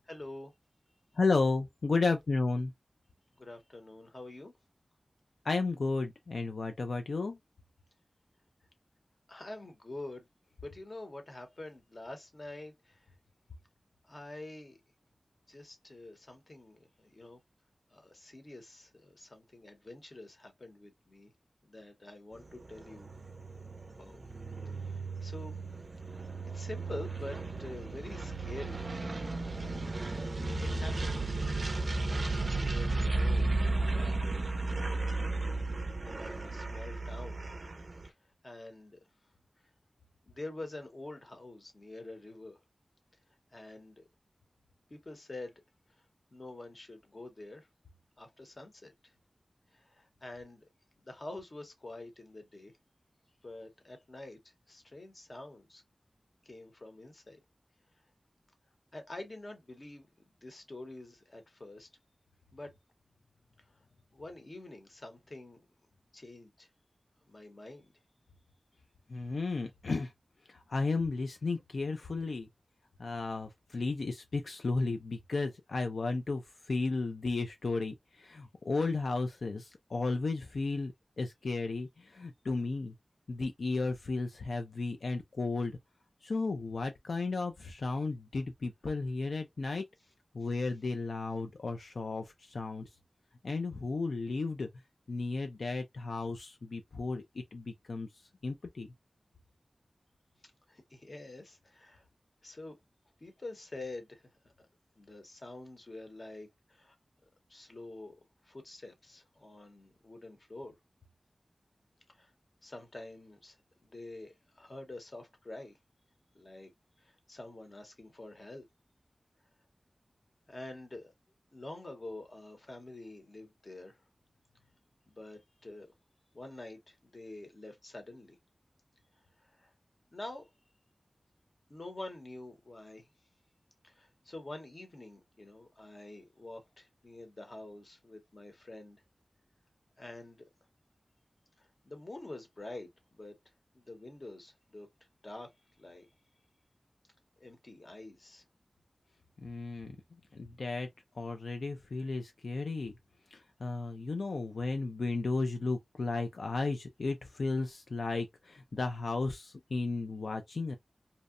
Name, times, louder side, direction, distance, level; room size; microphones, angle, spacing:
voice 1, 0.0-0.5 3.4-4.5 9.3-10.3 10.6-13.1 14.0-14.8 15.5-17.4 17.9-21.3 21.7-23.1 24.0-24.2 24.7-25.6 26.5-28.8 29.6-31.5 32.4-34.1 34.4-34.7 36.1-37.4 38.0-38.2 38.4-39.0 40.3-42.6 43.5-44.0 44.9-45.6 46.3-47.7 48.2-48.9 49.7-50.7 51.0-52.7 53.4-54.4 54.7-55.8 56.4-57.4 58.9-60.1 60.4-61.9 62.5-62.7 64.1-65.6 66.1-66.7 67.3-67.9 100.7-102.1 102.4-102.8 103.2-104.3 105.0-107.0 107.5-108.2 108.4-110.7 112.1-112.3 112.6-113.6 113.8-115.8 116.3-116.7 117.0-118.6 120.5-121.1 121.5-124.0 125.1-125.9 126.3-128.4 129.4-129.7 130.1-130.5 131.7-133.1 133.8-139.0 140.0-140.4 141.6-143.4 143.7-144.9 145.2-145.5 145.8-146.1 147.4-148.4, left 2 dB, 45° left, 0.8 m, -47 dB
voice 2, 1.2-2.7 5.4-7.4 69.1-70.1 70.5-72.5 73.0-82.9 83.3-85.8 86.2-89.8 90.3-92.9 93.4-94.7 95.1-97.2 97.5-98.1 98.4-98.9 149.4-150.0 150.3-150.9 151.2-152.9 153.3-160.8, left 3 dB, 85° left, 0.3 m, -34 dB
sound 1, 22.4-38.1, right 2 dB, 60° right, 0.4 m, -34 dB
2.7 x 2.0 x 2.4 m
wide cardioid pair, 85°, 0 cm